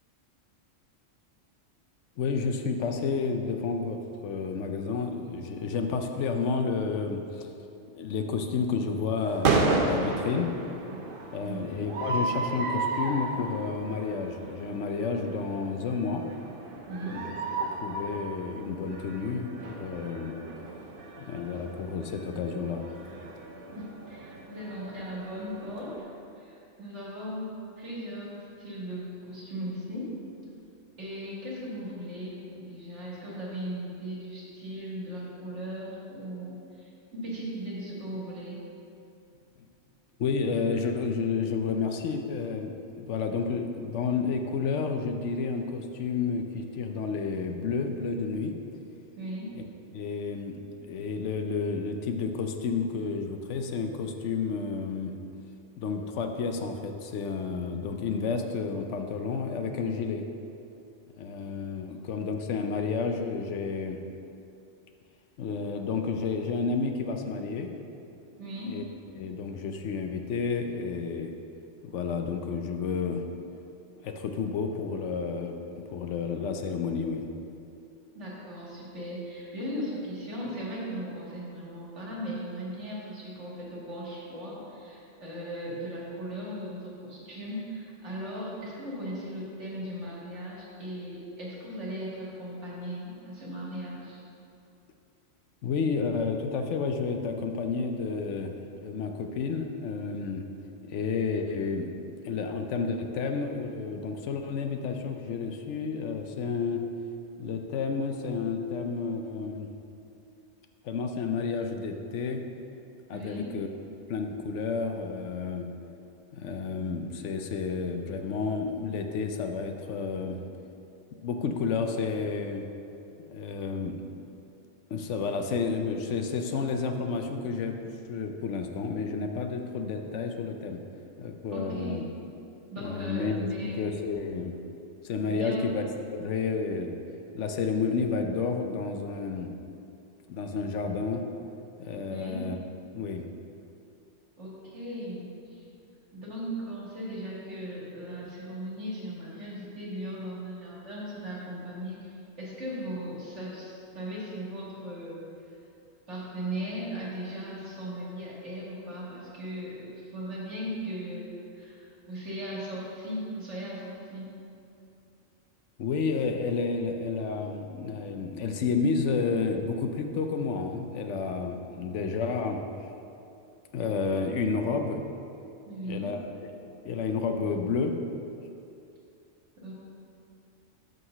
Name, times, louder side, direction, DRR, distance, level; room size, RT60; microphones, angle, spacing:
voice 1, 2.2-7.5 7.9-10.5 11.3-16.2 17.1-17.3 17.6-20.4 21.2-22.8 40.2-48.5 49.5-49.6 49.9-55.1 55.8-60.3 61.2-64.0 65.4-67.7 68.7-68.8 69.2-71.3 71.8-73.2 74.0-75.6 75.9-77.3 95.6-100.4 100.8-101.9 102.2-106.8 107.4-109.7 110.8-112.4 113.1-113.7 114.1-115.7 116.3-120.4 121.2-122.7 123.3-124.0 124.9-130.8 131.2-132.1 132.8-133.5 133.8-134.6 135.0-135.8 136.1-137.0 137.3-139.5 140.3-141.3 141.8-142.6 142.9-143.3 165.8-172.6 173.7-175.0 175.9-176.5 176.8-178.0, left 5 dB, 75° left, 5 dB, 0.9 m, -31 dB
sound 1, 9.2-26.0, right 3 dB, 50° right, 0.8 m, -33 dB
voice 2, 11.4-11.8 16.9-17.2 23.7-26.1 26.4-27.5 27.8-30.1 31.0-38.6 49.2-49.5 68.4-68.8 78.1-94.2 113.1-113.6 131.5-132.0 132.7-133.7 135.3-135.6 142.1-142.5 144.4-145.6 146.1-155.2 156.1-164.3 171.9-172.0 175.6-176.1 179.6-179.7, equal, 70° right, -6 dB, 2.1 m, -37 dB
5.6 x 5.4 x 6.5 m, 2.6 s
omnidirectional pair, 1.3 m